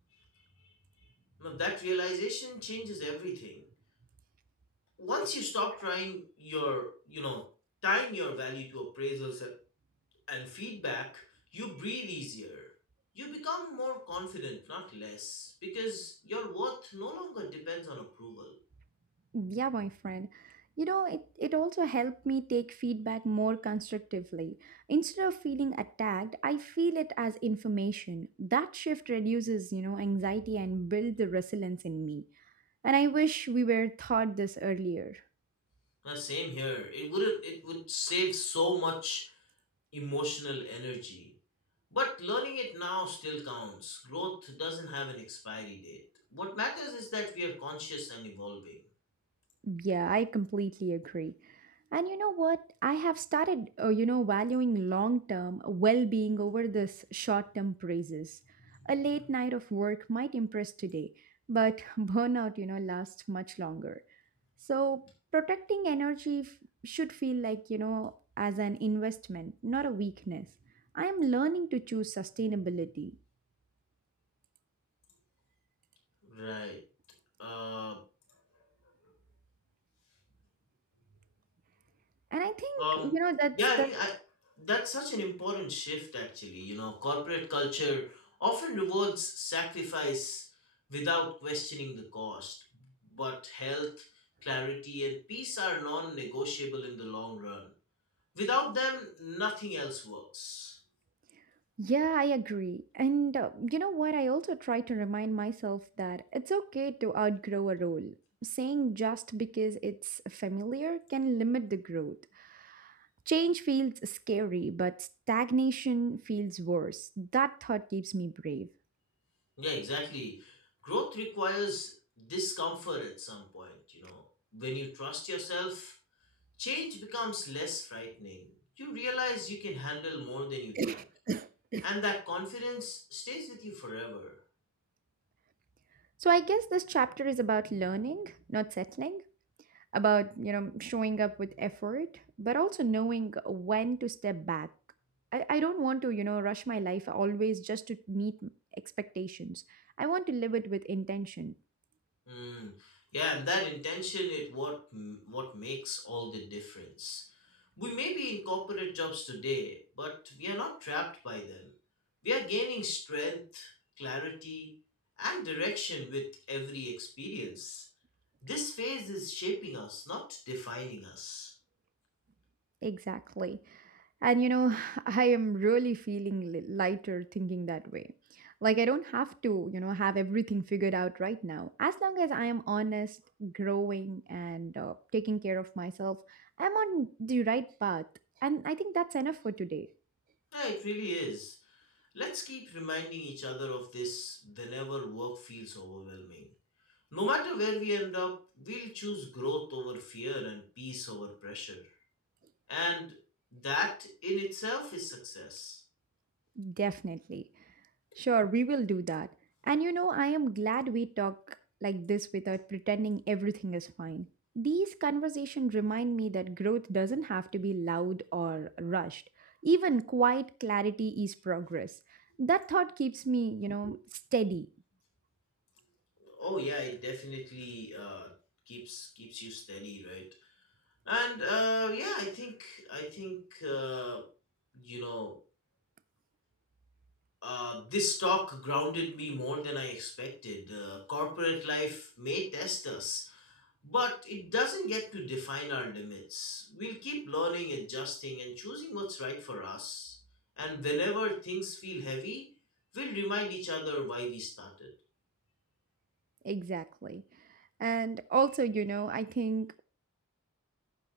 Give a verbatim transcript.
Now, that realization changes everything. Once you stop trying your, you know, tying your value to appraisals and and feedback, you breathe easier. You become more confident, not less, because your worth no longer depends on approval. Yeah, my friend. You know, it, it also helped me take feedback more constructively. Instead of feeling attacked, I feel it as information. That shift reduces, you know, anxiety and build the resilience in me. And I wish we were taught this earlier. Uh, same here. It would it would save so much emotional energy. But learning it now still counts. Growth doesn't have an expiry date. What matters is that we are conscious and evolving. Yeah, I completely agree. And you know what? I have started, uh, you know, valuing long term well being over this short term praises. A late night of work might impress today, but burnout, you know, lasts much longer. So protecting energy f- should feel like, you know, as an investment, not a weakness. I am learning to choose sustainability. Right. Uh, And I think, you um, know, that's yeah, the I, that's such an important shift actually. You know, corporate culture often rewards sacrifice without questioning the cost. But health, clarity, and peace are non negotiable in the long run. Without them, nothing else works. Yeah, I agree. And uh, you know what? I also try to remind myself that it's okay to outgrow a role. Saying just because it's familiar can limit the growth. Change feels scary, but stagnation feels worse. That thought keeps me brave. Yeah, exactly. Growth requires discomfort at some point, you know. When you trust yourself, change becomes less frightening. You realize you can handle more than you think. And that confidence stays with you forever. So I guess this chapter is about learning, not settling, about, you know, showing up with effort, but also knowing when to step back. I, I don't want to, you know, rush my life always just to meet expectations. I want to live it with intention. Mm. Yeah, and that intention is what what makes all the difference. We may be in corporate jobs today, but we are not trapped by them. We are gaining strength, clarity, and direction with every experience. This phase is shaping us, not defining us. Exactly. And you know, I am really feeling li- lighter thinking that way. Like I don't have to, you know, have everything figured out right now. As long as I am honest, growing, and uh, taking care of myself, I'm on the right path. And I think that's enough for today. Yeah, it really is. Let's keep reminding each other of this whenever work feels overwhelming. No matter where we end up, we'll choose growth over fear and peace over pressure. And that in itself is success. Definitely. Sure, we will do that. And you know, I am glad we talk like this without pretending everything is fine. These conversations remind me that growth doesn't have to be loud or rushed. Even quiet clarity is progress. That thought keeps me, you know, steady. Oh yeah, it definitely uh, keeps keeps you steady, right? And uh, yeah, I think I think uh, you know uh, this talk grounded me more than I expected. Uh, corporate life may test us, but it doesn't get to define our limits. We'll keep learning, adjusting, and choosing what's right for us. And whenever things feel heavy, we'll remind each other why we started. Exactly. And also, you know, I think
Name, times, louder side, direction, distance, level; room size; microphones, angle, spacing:
voice 1, 1.4-3.6 5.0-7.4 7.8-9.5 10.3-11.2 11.5-12.7 13.1-18.5 36.0-39.2 39.9-41.3 41.9-46.0 46.3-48.8 76.2-76.8 77.4-78.0 82.8-83.1 83.5-84.1 84.6-90.4 90.9-92.5 93.0-93.9 94.4-97.7 98.3-100.8 119.6-120.5 120.8-124.2 124.5-125.9 126.6-128.5 128.8-131.0 131.8-134.4 152.3-157.2 157.8-161.7 162.2-163.7 164.0-164.7 165.2-167.8 168.4-171.5 190.5-191.5 192.1-196.5 197.1-201.8 202.7-203.2 203.5-205.8 223.8-223.9 226.2-228.3 228.7-230.2 231.1-234.2 234.7-235.3 237.4-243.5 243.8-250.2 250.6-252.4 252.9-254.9, left 2 dB, 85° left, 4.2 m, -35 dB
voice 2, 19.3-32.2 32.8-35.2 49.6-51.3 51.9-58.4 58.9-61.1 61.5-64.0 64.7-65.1 65.3-66.5 66.8-70.5 70.9-73.1 82.3-83.9 101.8-108.1 108.4-112.9 113.3-118.7 130.8-131.9 136.2-139.2 139.9-142.1 142.4-144.7 145.3-148.5 149.0-149.6 150.0-151.5 172.8-173.8 174.2-178.0 178.4-188.0 188.4-189.9 206.6-207.4 208.2-209.3 209.7-211.6 211.8-214.3 214.6-219.2 219.6-221.9 222.4-224.0 224.3-224.7 256.4-257.2 257.8-259.8, right 5 dB, 40° right, 0.4 m, -31 dB
11.5 x 8.5 x 3.0 m
head